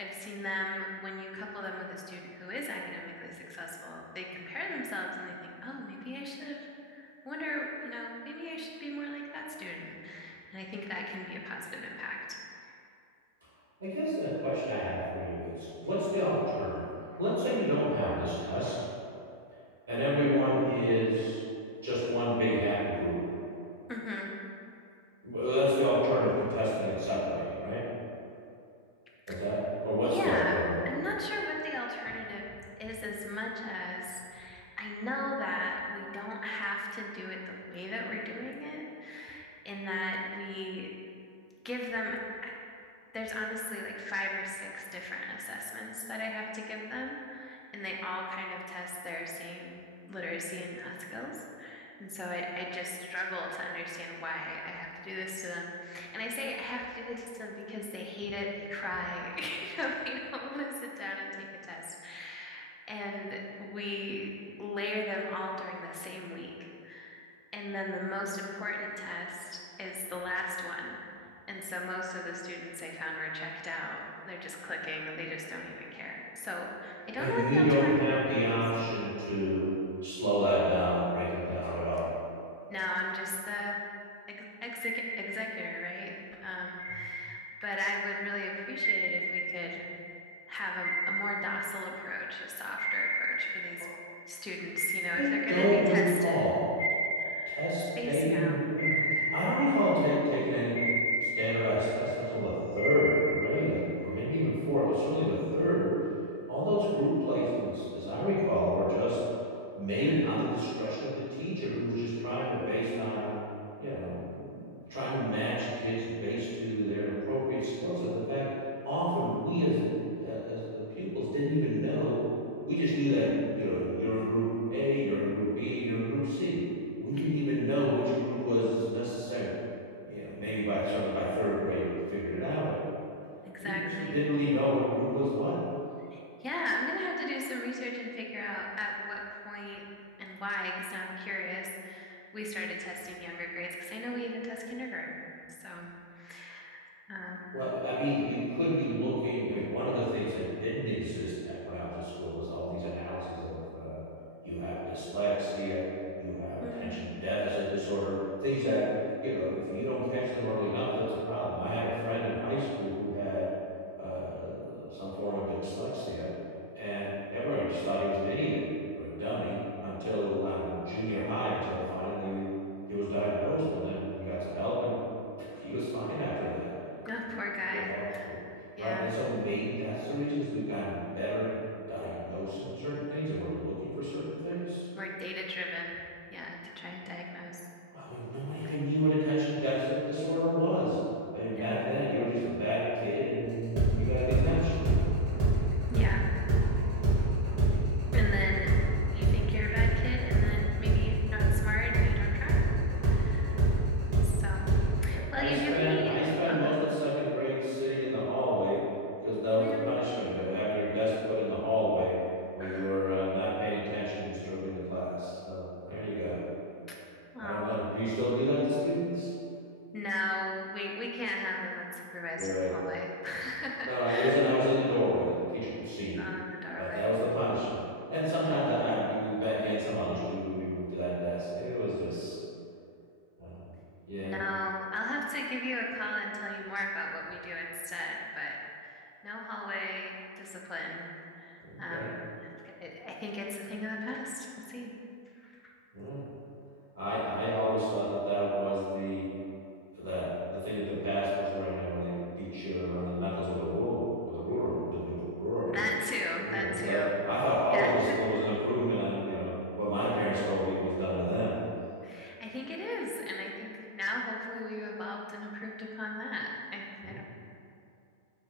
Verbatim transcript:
I've seen them, when you couple them with a student who is academically successful, they compare themselves and they think, oh, maybe I should, wonder, you know, maybe I should be more like that student. And I think that can be a positive impact. I guess the question I have for you is what's the alternative? Let's say you don't have this test and everyone is just one big happy group. Hmm. Well, that's the alternative to testing it separately, right? Is that, or what's the Yeah, alternative? I'm not sure what the alternative is as much as I know that we don't have to do it the way that we're doing it, in that we give them, there's honestly like five or six different assessments that I have to give them, and they all kind of test their same literacy and math skills. And so I, I just struggle to understand why I have to do this to them. And I say I have to do this to them because they hate it, they cry, you know, they don't want to sit down and take a test. And we layer them all during the same week. And then the most important test is the last one. And so most of the students I found were checked out. They're just clicking, they just don't even care. So I don't know what And the you don't have alternative the is. option to slow that down, break it down at all. Now I'm just the ex- exec- executor, right? Um, but I would really appreciate it if we could have a, a more docile approach, a softer approach for these students. You know, if I they're going to be don't tested, recall test spacing out. taken. Yeah, I don't recall ta taking any standardized tests until the third grade, uh, or maybe even fourth, but certainly the third. All those group placements, as I recall, were just made on the discretion of the teacher who was just trying to based on, you know, trying to match kids based to their appropriate skill set. In fact, often we as a, as the pupils didn't even know. We just knew that, you know, you're in group A, you're in group B, you're in group C. We didn't even know which group was necessary. You know, maybe by certainly by third grade we figured it out, but we we Exactly. didn't really know what group was what. Yeah, I'm gonna have to do some research and figure out at what point and why, because now I'm curious. We started testing younger grades because I know we even test kindergarten. So, um, Well, I mean, you could be looking. I mean, one of the things that didn't exist at when I went to school was all these analyses of uh, you have dyslexia, you have mm, attention deficit disorder, things that, you know, if you don't catch them early enough, that's a problem. I had a friend in high school who had uh, some form of dyslexia, and everybody just thought he was an idiot or a dummy until, I don't know, junior high, until finally he was diagnosed, and then he got some help, and he was fine after that. oh, poor With guy. all school. Um, Yeah. and so maybe that's the reason is we've gotten better at diagnosing certain things and we're looking for certain things. More data driven. Yeah, to try and diagnose. I mean, nobody even knew what attention deficit disorder was. I mean, back No. then you were just a bad kid and you got detention. Yeah. And then you think you're a bad kid, and then maybe you're not smart and you don't try. So, well, I you give spent me. I spent Oh, most of second grade sitting in the hallway because that was the really? punishment of having your desk put in the hallway when you were uh, not paying attention, disturbing the class. So there you go. I don't Oh. know. Do you still do that to students? No, we we can't have them unsupervised in the Right. hallway. No, I was in I was in the doorway. The teacher could see me. On the That that doorway. was the punishment. And sometimes I, I we would back in, some other student would be moved to that desk. It was just uh, yeah. No, I'll have to give you a call and tell you more about what we do instead. But no hallway discipline. Okay. Um, it, I think it's a thing of the past. We'll see. Yeah. I I always thought that that was the that the thing of the past was where, you know, when they beat you on the knuckles with a ruler with a ruler with a ruler. That too. You That know, but too. I thought Yeah. public school was an improvement on, you know, what my parents told me was done to them. I think it is, and I think now hopefully we've evolved and improved upon that. I, I don't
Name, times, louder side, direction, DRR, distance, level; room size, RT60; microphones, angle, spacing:
voice 1, 0.0-12.8 23.9-24.3 29.3-29.4 30.0-40.9 41.6-42.6 43.1-49.8 50.1-64.3 64.6-67.3 67.5-78.6 82.7-83.8 84.3-89.9 90.5-93.8 94.3-96.5 97.2-97.5 98.0-98.6 98.9-99.1 109.9-110.3 127.2-127.3 133.4-134.2 136.1-139.8 140.2-145.3 145.6-146.8 147.1-147.6 156.6-157.0 177.0-178.3 178.8-179.1 184.9-186.0 186.3-187.6 188.6-188.7 191.5-191.9 195.7-196.3 196.8-197.0 198.1-198.7 199.1-202.6 203.0-203.6 204.4-204.7 205.0-206.1 206.5-206.8 209.6-210.1 212.6-212.9 216.9-217.0 217.3-217.8 219.9-224.4 226.2-227.2 234.2-241.1 241.3-242.2 242.6-244.9 245.3-245.7 255.7-257.1 257.7-257.9 262.0-267.2, left 1 dB, 15° left, -2 dB, 0.5 m, -37 dB
voice 2, 13.8-16.8 17.2-18.8 19.9-21.4 21.8-23.2 25.2-27.8 29.3-30.8 77.2-79.7 80.0-82.1 93.8-93.9 95.1-96.6 97.5-100.8 101.2-105.9 106.5-109.2 109.8-113.3 113.8-114.6 114.9-118.5 118.8-122.2 122.7-126.6 127.0-129.5 130.0-132.8 133.6-133.7 134.1-135.6 147.5-154.0 154.4-155.9 156.2-158.9 159.2-163.5 164.0-166.3 166.7-168.6 169.0-172.5 172.9-175.0 175.4-176.7 177.7-178.4 178.8-181.6 181.9-184.9 187.9-191.0 191.3-194.8 205.1-208.8 209.2-212.2 212.5-216.4 217.4-219.3 222.4-222.7 223.9-226.2 226.8-227.8 228.1-232.4 233.4-233.7 234.1-234.4 241.7-242.1 245.9-246.2 246.9-249.3 249.9-255.8 256.4-261.6 267.0-267.2, equal, 70° right, -8 dB, 1.2 m, -30 dB
sound 1, 84.8-86.1 86.8-87.9 88.7-92.3 92.8-94.4 94.7-98.3 98.8-100.3 100.7-102.3 102.8-104.5, right 1 dB, 80° left, 0.8 m, -34 dB
sound 2, 193.8-201.6 201.9-205.2, right 2 dB, 45° right, 0.9 m, -26 dB
3.9 x 2.3 x 2.6 m, 2.6 s
figure-of-eight pair, 90°, 0 cm